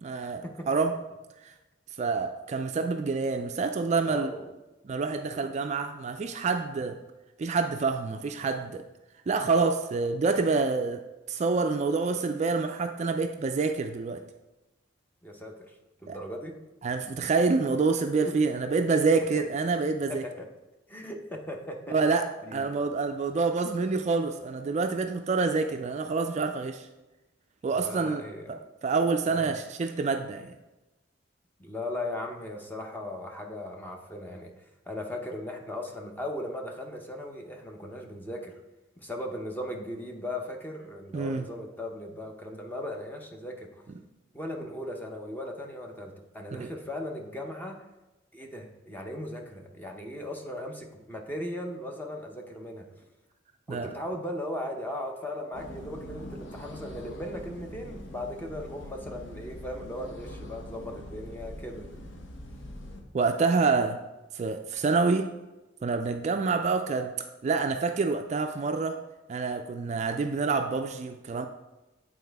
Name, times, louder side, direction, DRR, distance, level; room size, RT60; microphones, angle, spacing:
voice 1, 0.0-0.9 1.4-1.5 2.0-4.3 4.8-7.0 7.4-8.8 9.3-14.2 16.1-16.2 16.8-20.3 21.9-26.9 27.6-28.2 28.5-28.6 28.8-30.5 41.1-41.5 46.5-46.7 53.7-54.0 63.1-64.0 64.3-65.3 65.8-67.1 67.4-69.0 69.3-71.5, right 4 dB, 35° right, 6 dB, 0.3 m, -27 dB
voice 2, 4.1-4.5 5.3-5.5 15.2-15.7 16.0-16.6 18.3-18.4 20.1-20.5 20.9-21.9 22.4-22.7 27.7-28.5 29.3-29.5 31.6-34.5 34.9-38.6 39.0-43.8 44.3-47.8 48.3-52.9 53.7-61.9, left 1 dB, 10° left, 2 dB, 0.7 m, -38 dB
sound 1, 55.5-63.0, left 1 dB, 80° left, 0.9 m, -43 dB
8.4 x 4.2 x 3.4 m, 1.0 s
head